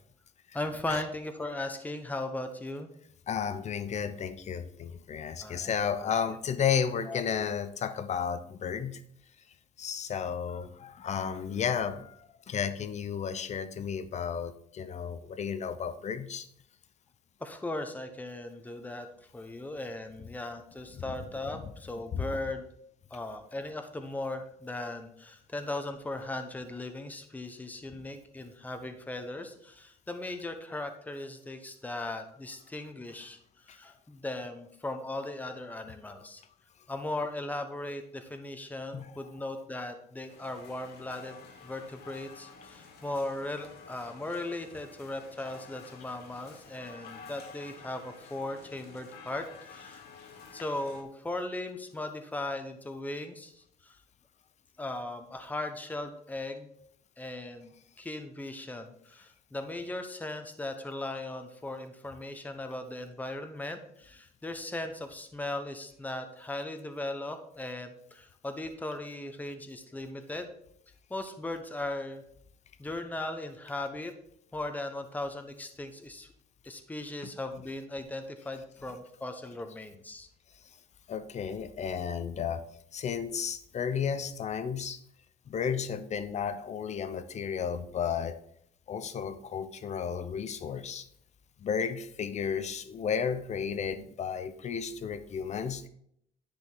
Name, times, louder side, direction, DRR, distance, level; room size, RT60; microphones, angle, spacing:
voice 1, 0.5-2.9 5.4-6.4 7.1-7.3 17.4-19.1 19.3-22.7 23.1-33.4 33.7-36.4 36.9-50.3 50.5-54.0 54.8-56.7 57.2-57.7 58.0-70.5 71.1-72.2 72.8-74.1 74.5-76.3 76.6-80.3, left 2 dB, 10° left, 6 dB, 1.0 m, -38 dB
voice 2, 3.3-9.0 9.8-12.2 12.5-16.5 20.9-21.1 21.5-21.6 22.1-22.3 33.7-33.8 38.9-39.1 77.2-77.3 81.1-82.6 82.9-85.0 85.5-88.4 88.9-91.0 91.6-95.9, left 7 dB, 40° left, 11 dB, 0.8 m, -33 dB
sound 1, 40.3-51.0, left 5 dB, 75° left, 1.4 m, -51 dB
10.0 x 5.1 x 4.0 m, 0.70 s
cardioid pair, 110°, 17 cm